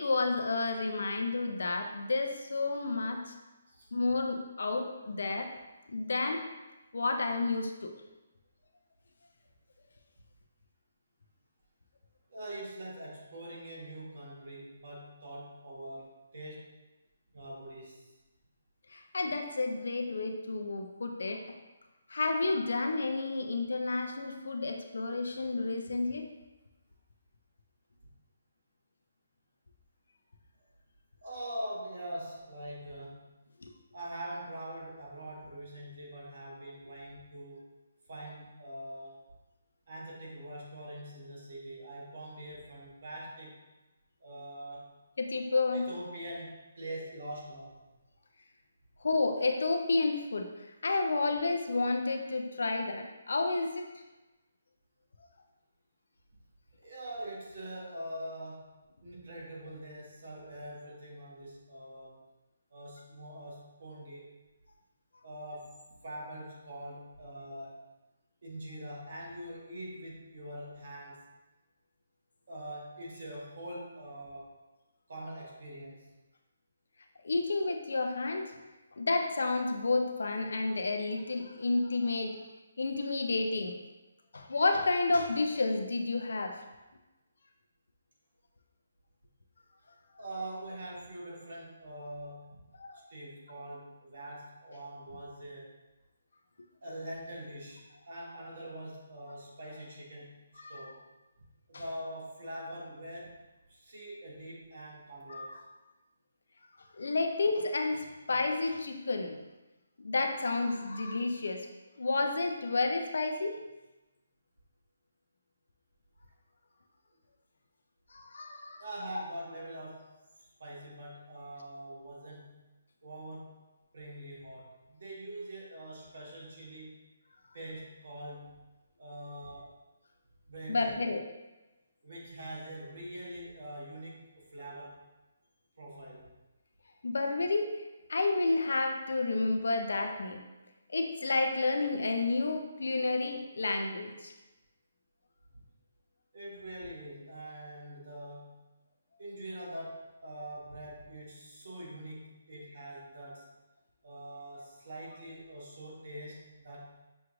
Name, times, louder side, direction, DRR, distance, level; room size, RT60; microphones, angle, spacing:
voice 1, 0.0-3.3 3.9-5.5 5.9-6.4 6.9-7.9 18.9-21.4 22.1-26.2 33.6-33.7 45.2-45.9 49.0-50.5 50.8-53.9 77.2-78.5 79.0-82.4 82.8-83.7 84.3-86.6 92.8-93.0 100.6-100.9 105.3-105.5 106.9-109.4 110.0-111.7 112.0-113.5 118.1-118.8 130.7-131.2 137.0-137.7 138.1-140.4 140.9-144.3, left 3 dB, 75° left, 4 dB, 0.5 m, -30 dB
voice 2, 12.3-16.7 17.3-18.1 31.2-33.3 33.9-37.6 38.1-39.2 39.9-43.6 44.2-44.9 45.7-47.7 56.8-58.7 59.0-62.2 62.7-64.3 65.2-67.8 68.4-71.2 72.5-74.5 75.1-76.1 90.2-92.6 93.1-95.7 96.8-100.4 100.7-101.0 101.7-103.4 103.7-105.5 118.8-120.1 120.4-122.5 123.0-123.5 123.9-127.0 127.5-128.5 129.0-129.8 130.5-131.0 132.0-135.0 135.8-136.3 146.3-148.6 149.2-153.4 154.0-156.9, right 1 dB, 55° right, -4 dB, 1.4 m, -43 dB
6.1 x 2.5 x 3.1 m, 1.1 s
hypercardioid pair, 170°, 0 cm